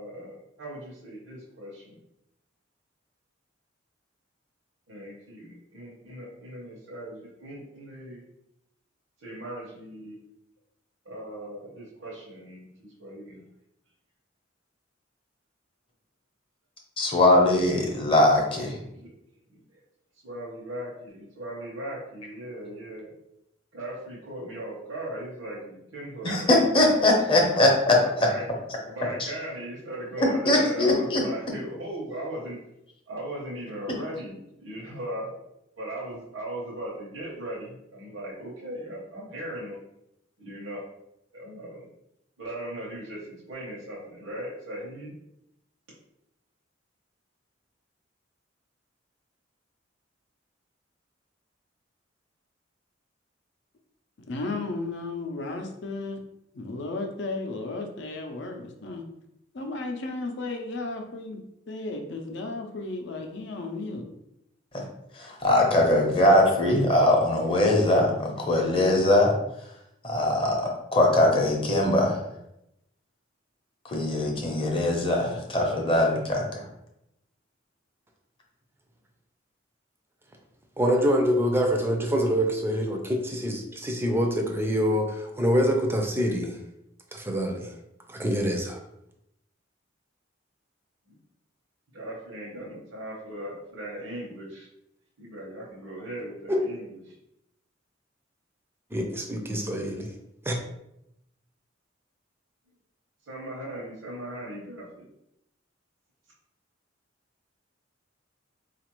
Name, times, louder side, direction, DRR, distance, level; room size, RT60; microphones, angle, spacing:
voice 1, 0.0-2.0 4.9-8.2 9.2-10.2 11.0-13.4 18.9-19.1 19.5-19.8 20.2-23.1 23.7-32.6 33.1-35.4 35.8-39.8 40.4-40.8 41.3-41.9 42.4-45.1 91.1-91.2 91.9-94.7 95.2-97.2 103.3-105.1, right 1 dB, 80° right, -6 dB, 0.9 m, -38 dB
voice 2, 17.0-18.7 26.2-28.3 29.2-29.3 30.2-31.2 64.7-64.8 65.1-69.4 70.0-72.2 73.8-76.6, left 1 dB, 30° left, 0 dB, 0.7 m, -21 dB
voice 3, 54.3-56.2 56.5-59.0 59.5-61.4 61.7-64.0, left 2 dB, 65° left, 4 dB, 0.5 m, -34 dB
voice 4, 80.8-86.6 87.1-87.7 88.1-88.8 96.5-96.6 98.9-100.1 100.5-100.6, equal, 10° right, 2 dB, 0.4 m, -25 dB
4.0 x 2.5 x 3.0 m, 0.82 s
head